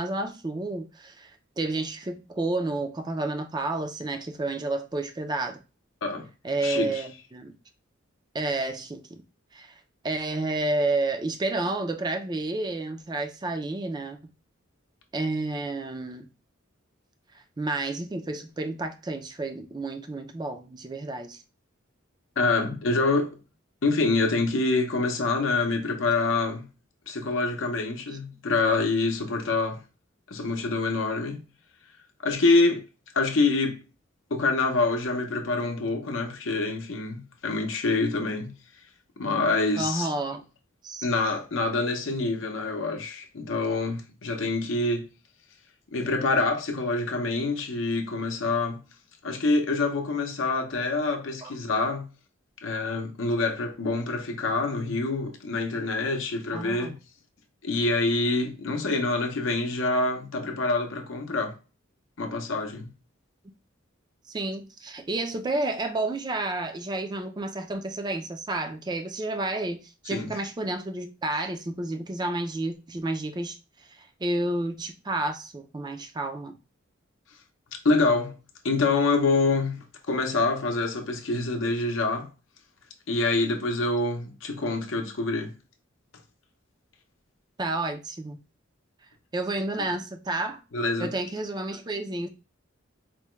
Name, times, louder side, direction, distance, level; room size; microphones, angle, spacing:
voice 1, 0.0-5.6 6.4-7.5 8.3-9.2 9.5-9.7 10.0-14.2 15.1-16.3 17.6-21.4 28.1-28.2 39.8-40.4 40.8-41.1 51.4-51.5 51.9-52.0 56.5-56.9 64.3-73.6 73.9-76.5 87.6-88.4 89.3-90.6 91.0-92.3, right 2 dB, 20° right, 0.4 m, -30 dB
voice 2, 6.6-7.0 22.4-23.4 23.8-26.7 27.1-29.8 30.3-31.4 32.2-32.8 33.1-33.8 34.3-38.5 39.2-40.1 41.0-45.1 45.9-48.8 49.2-52.1 52.6-56.9 57.6-61.5 62.2-62.9 70.1-70.3 77.8-78.3 78.6-82.3 83.1-85.5 90.7-91.1, left 3 dB, 70° left, 0.7 m, -26 dB
4.6 x 2.1 x 3.0 m
head